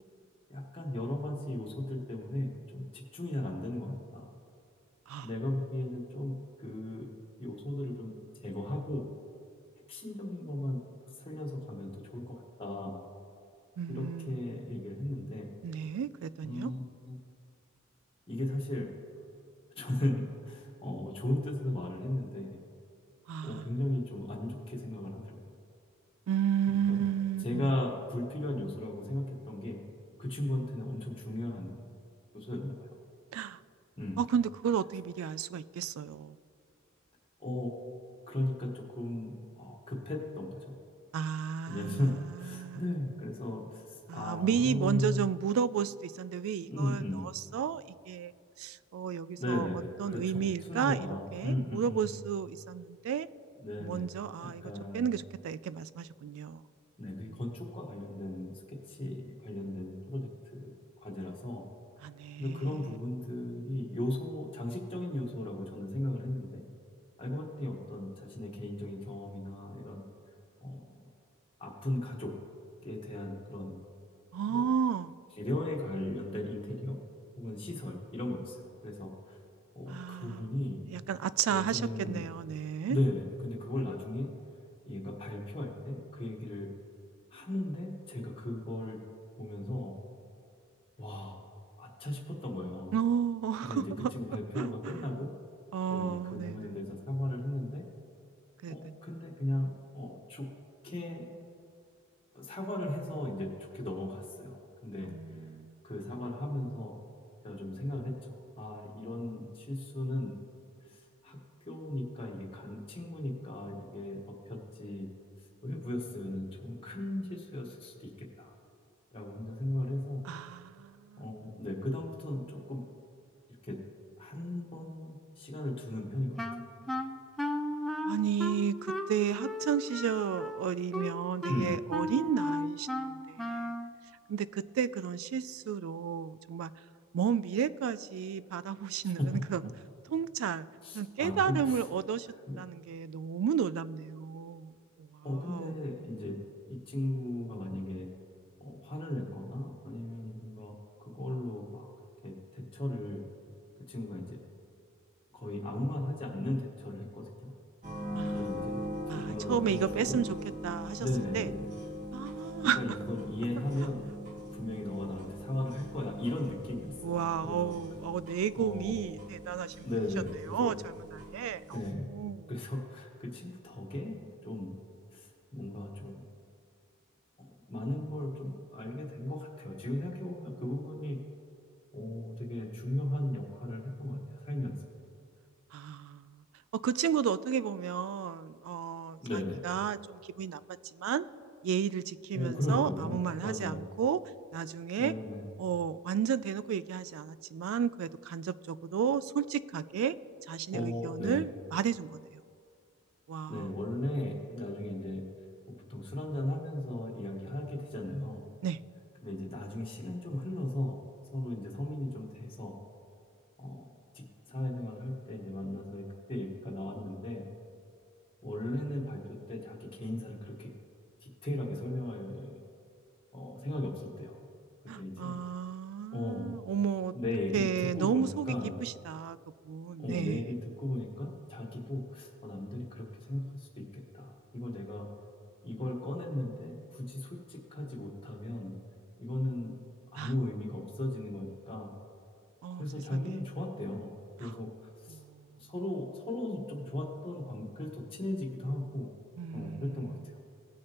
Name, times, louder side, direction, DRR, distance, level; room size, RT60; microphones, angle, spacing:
voice 1, 0.5-4.3 5.2-6.3 6.6-7.1 7.4-8.1 8.4-9.1 9.9-10.8 11.2-13.0 13.9-15.5 16.4-16.8 17.1-17.2 18.3-18.9 19.8-22.6 23.4-25.4 26.7-27.1 27.4-29.8 30.2-31.8 32.3-32.9 34.0-34.2 37.4-37.7 38.3-40.7 41.7-45.3 46.7-47.3 49.4-52.2 53.6-54.1 54.4-55.1 57.0-60.7 61.0-61.6 62.4-66.6 67.2-70.0 70.6-71.0 71.6-72.3 72.8-73.8 74.5-74.7 75.4-77.0 77.4-79.4 79.7-80.9 81.5-82.2 82.9-84.3 84.9-86.7 87.3-89.0 89.4-90.0 91.0-91.4 91.8-92.9 93.6-95.3 95.9-97.8 98.7-100.5 100.8-101.3 102.3-105.5 105.8-106.9 107.4-110.3 110.9-114.2 114.4-115.1 115.6-118.5 119.1-120.2 121.2-122.8 123.6-123.8 124.2-126.4 131.5-131.7 140.8-141.8 142.5-142.6 145.2-146.4 146.7-148.1 148.6-150.7 151.0-151.9 152.2-153.2 153.9-154.4 155.3-157.5 158.3-160.2 161.0-161.6 162.8-164.0 164.5-167.7 168.5-168.9 169.8-170.7 171.7-172.1 172.5-174.8 175.1-176.3 177.4-181.2 181.9-184.8 189.2-189.6 192.3-193.8 195.0-195.4 200.7-201.4 203.5-205.2 205.7-208.4 209.2-211.0 211.3-212.7 213.6-217.4 218.4-220.7 221.2-222.5 223.3-224.4 224.8-225.4 226.1-226.6 227.1-228.8 230.0-235.1 235.6-238.7 239.2-239.7 240.1-241.9 242.7-244.1 244.4-244.7 245.1-245.2 245.6-249.1 249.5-250.4, left 1 dB, 25° left, -2 dB, 1.2 m, -36 dB
voice 2, 13.8-14.6 15.6-16.7 23.3-23.7 26.3-27.7 33.3-33.6 34.2-36.4 41.1-42.8 44.1-48.3 48.6-49.7 50.0-51.0 51.3-53.3 53.8-56.6 57.3-57.4 62.0-63.0 74.3-75.2 79.9-80.5 80.9-83.0 92.9-94.1 94.5-95.2 95.7-96.8 98.6-98.9 105.0-105.8 120.3-121.3 128.1-133.7 134.3-136.7 137.1-139.6 140.1-140.7 140.9-142.3 142.6-145.8 158.1-158.5 159.1-160.4 160.6-161.1 161.3-161.5 162.1-163.0 167.0-169.9 170.5-170.8 171.2-172.5 185.7-186.4 186.8-189.2 189.6-190.6 190.9-191.3 191.6-194.2 194.5-195.1 195.6-200.2 200.5-202.4 203.3-203.7 208.6-208.8 224.9-227.1 227.5-229.4 229.7-230.4 240.2-240.3 242.6-242.8 243.1-243.4 244.4-244.5 245.1-245.4 249.4-250.2, right 8 dB, 85° right, 17 dB, 0.3 m, -33 dB
Wind instrument woodwind instrument, 126.4-133.9, left 1 dB, ahead, 0.4 m, -35 dB
sound 1, 157.8-171.9, equal, 40° right, 1.5 m, -41 dB
18.0 x 6.4 x 2.9 m, 2.4 s
head